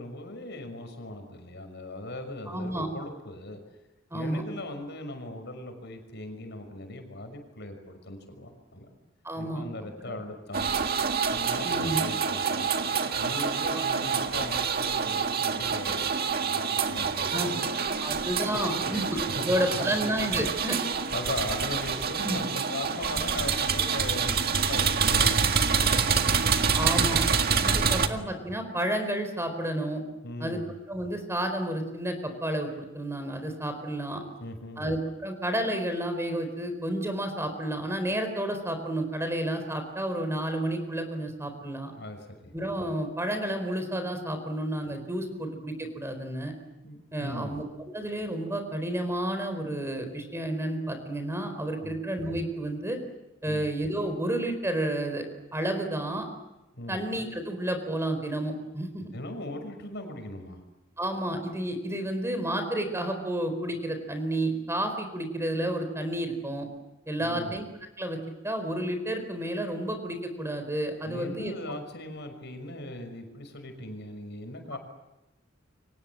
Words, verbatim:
ரொம்பவே மோசமானது இல்லையா? அந்த அதாவது அதில இருக்க ஆமா. கொழுப்பு, ஆமா. எளிதில வந்து நம்ம உடல்ல போய் தேங்கி நமக்கு நெறைய பாதிப்புகள ஏற்படுத்தும்ன்னு சொல்லுவாங்க. ஆமா, குறிப்பா அந்த ஆமா. இரத்த அழுத்தம், இந்த மாரி ம். பிரச்சனைகளுக்கு அதிகமா வந்து இரத்த அழுத்தம் கொழுப்பு நெறைய ஆ. அதுதான். அதோட பலன் தான் இது. அதான் அதனுடைய ம். அதன் காரணமாக நெறைய பிரச்சனைகள் ஏற்படுது. ஆமா. அதுக்கப்புறம் பார்த்தீங்கன்னா, பழங்கள் சாப்பிடணும். ம். அதுக்கப்புறம் வந்து சாதம் ஒரு சின்ன கப் அளவு குடுத்துருந்தாங்க. அத சாப்பிடலாம். ம்ஹ்ம். அதுக்கப்புறம் கடலைகள்லாம் வேக வச்சு கொஞ்சமா சாப்பிடலாம். ஆனா நேரத்தோட சாப்பிடணும். கடலையெல்லாம் சாப்பிட்டா ஒரு நாலு மணிக்குள்ள கொஞ்சம் சாப்பிடலாம். அது சரி. அப்புறம் பழங்கள முழுசா தான் சாப்பிடணும்னாங்க. ஜூஸ் போட்டு குடிக்கக்கூடாதுன்னு. ம். அ அவங்க ம். சொன்னதிலேயே ரொம்ப கடினமான ஒரு விஷயம் என்னன்னு பார்த்தீங்கன்னா, அவருக்கு ம். இருக்கிற நோய்க்கு வந்து அ ம். ஏதோ ஒரு லிட்டர் அளவு தான் ம். தண்ணீங்கிறது உள்ள போலாம் தினமும். தினமும் ஒரு லிட்டர் தான் குடிக்கணுமா? ஆமா. இது இது வந்து மாத்திரைக்காக போ குடிக்கிற தண்ணி, காஃபி குடிக்கிறதுல ஒரு தண்ணி இருக்கும். ஓ! எல்லாத்தையும் கணக்குல வச்சுக்கிட்டா ஒரு லிட்டருக்கு மேல ரொம்ப குடிக்கக்கூடாது. அது வந்து என்னது ஏதோ ஆச்சரியமா இருக்கு. என்ன இது இப்படி சொல்லிட்டீங்க? நீங்க என்ன கா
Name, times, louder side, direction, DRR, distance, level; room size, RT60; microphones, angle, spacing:
voice 1, 0.0-3.6 4.1-8.9 9.4-10.7 11.3-12.7 13.2-17.7 18.0-18.2 18.7-19.5 20.0-20.1 20.7-20.8 21.1-26.2 27.9-28.3 30.2-30.7 34.4-34.9 41.9-42.5 46.8-47.6 51.8-51.9 53.4-53.7 56.8-57.0 59.0-60.6 67.2-67.5 71.0-74.8, left 1 dB, 60° left, 6 dB, 6.1 m, -39 dB
voice 2, 2.5-2.9 4.1-4.4 9.2-9.6 10.1-10.2 11.6-12.0 13.7-13.8 17.3-17.5 18.0-20.8 22.2-22.4 26.7-27.2 27.6-30.0 30.4-30.6 30.9-34.2 34.8-41.9 42.5-46.5 47.1-47.6 47.9-53.0 53.4-55.3 55.5-56.3 56.9-59.1 61.0-66.7 67.1-67.6 68.0-68.2 68.4-71.5 74.7-74.8, right 1 dB, 15° right, 7 dB, 4.4 m, -31 dB
sound 1, 10.5-28.1, right 6 dB, 50° right, 1.8 m, -27 dB
29.5 x 25.0 x 7.6 m, 0.95 s
head